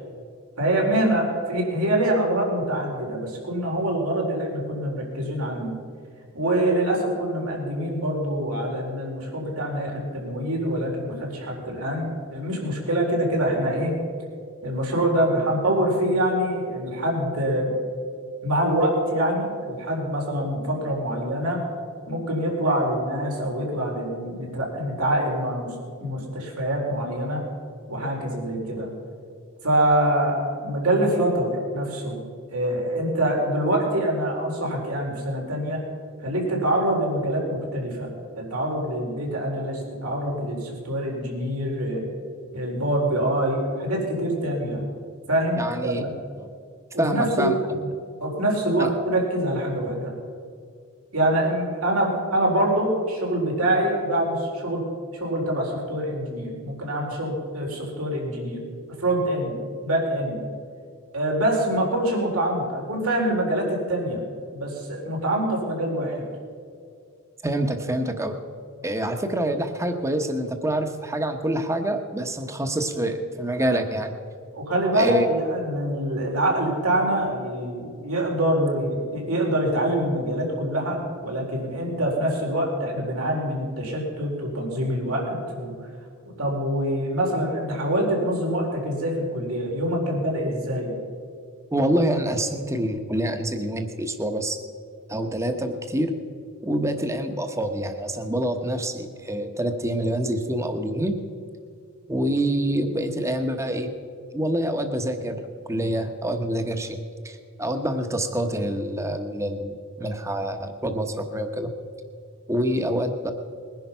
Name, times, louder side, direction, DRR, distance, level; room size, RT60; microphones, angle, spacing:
voice 1, 0.6-5.8 6.3-13.9 14.6-17.7 18.4-21.6 22.1-25.7 26.0-27.4 27.9-28.9 29.6-32.2 32.5-35.8 36.2-38.1 38.4-42.1 42.5-44.8 45.3-46.1 46.9-47.6 48.2-50.1 51.1-54.8 55.1-58.6 59.0-59.6 59.8-60.4 61.1-64.2 64.5-66.2 74.5-85.7 86.4-90.9, right 1 dB, 85° right, -1 dB, 4.0 m, -25 dB
voice 2, 45.6-46.0 46.4-46.5 47.0-47.9 48.8-48.9 67.4-68.4 68.8-74.1 75.0-75.3 91.7-94.6 95.1-96.1 96.6-101.2 102.1-103.9 104.3-107.0 107.2-111.7 112.5-113.3, right 1 dB, 15° right, 6 dB, 1.0 m, -26 dB
21.0 x 10.5 x 5.6 m, 2.2 s
head